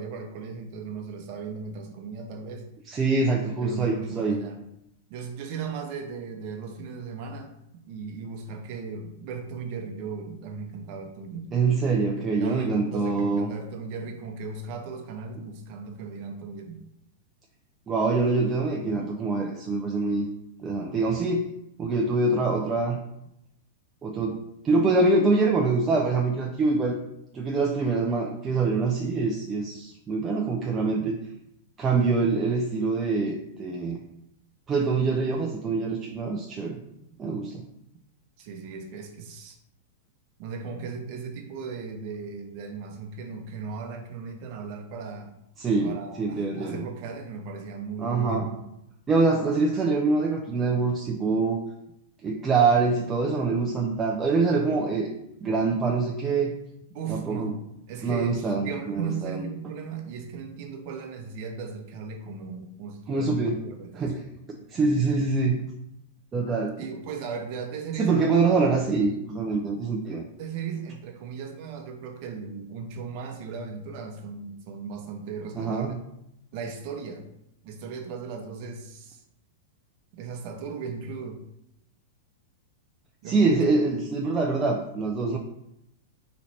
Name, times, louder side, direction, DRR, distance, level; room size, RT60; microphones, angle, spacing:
voice 1, 0.0-2.7 3.6-4.6 5.1-7.5 7.9-11.5 12.4-16.8 38.4-39.6 40.4-45.3 45.8-48.6 56.9-57.6 57.9-64.1 66.8-68.4 70.4-76.0 76.5-77.3 77.6-79.2 80.1-81.4 83.2-83.6, right 5 dB, 45° right, 4 dB, 0.8 m, -37 dB
voice 2, 2.9-4.4 11.5-13.5 17.9-20.3 20.6-21.4 21.8-23.0 24.0-24.4 24.6-27.0 27.3-31.2 31.8-34.0 34.7-36.8 37.2-37.6 45.6-46.8 48.0-48.5 49.1-51.6 52.2-55.1 55.4-56.5 57.1-57.5 58.0-59.5 63.1-63.6 63.9-64.2 64.7-65.6 66.3-66.8 68.0-70.2 75.6-75.9 83.2-85.4, right 3 dB, 15° right, 0 dB, 0.4 m, -24 dB
4.1 x 3.1 x 4.2 m, 0.81 s
supercardioid pair, 155°, 0 cm